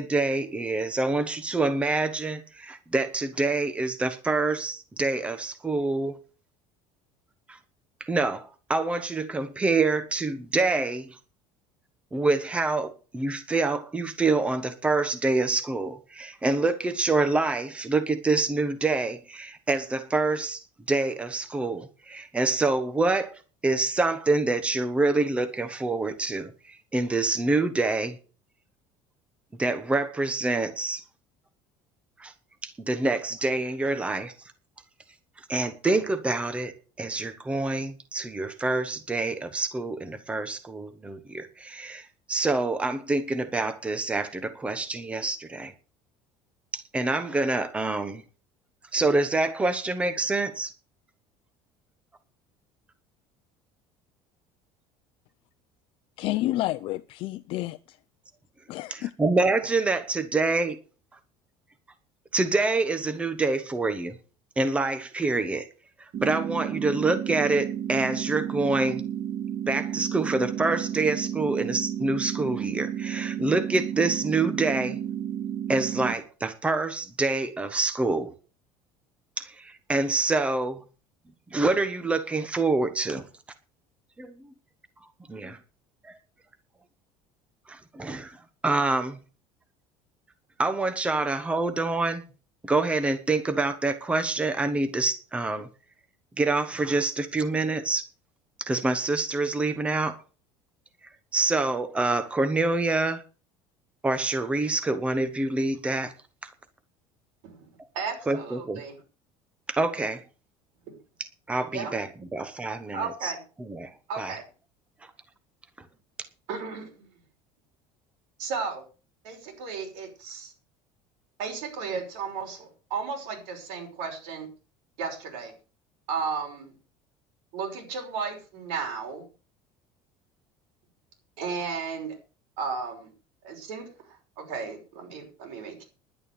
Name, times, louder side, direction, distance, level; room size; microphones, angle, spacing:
voice 1, 0.0-6.1 7.5-7.6 8.0-11.1 12.1-20.6 20.9-28.2 29.6-31.0 32.2-32.3 32.6-34.3 35.5-36.7 37.0-45.7 46.7-48.2 48.9-50.7 58.9-60.8 62.3-64.2 64.6-65.7 66.0-69.0 69.7-75.0 75.7-78.3 79.4-80.8 81.5-83.3 84.2-84.3 85.3-85.6 86.0-86.2 87.7-89.2 90.6-92.2 92.6-95.7 96.4-98.0 98.6-100.2 101.3-103.2 104.0-106.1 108.3-108.8 109.7-110.2 111.5-113.3 113.7-114.3, right 3 dB, 10° right, 1.2 m, -26 dB
voice 2, 56.2-58.0 58.7-59.1, left 16 dB, 55° left, 0.6 m, -30 dB
sound 1, 66.1-76.1, right 10 dB, 45° right, 2.1 m, -32 dB
voice 3, 107.9-109.0 110.9-111.0 111.7-111.9 112.9-113.4 114.1-114.4 116.5-117.0 118.4-118.8 119.2-120.5 121.4-124.5 125.0-125.5 126.1-126.7 127.5-129.2 131.4-132.1 132.6-133.1 133.4-135.8, right 5 dB, 75° right, 5.7 m, -34 dB
11.0 x 9.9 x 6.8 m
cardioid pair, 155°, 11 cm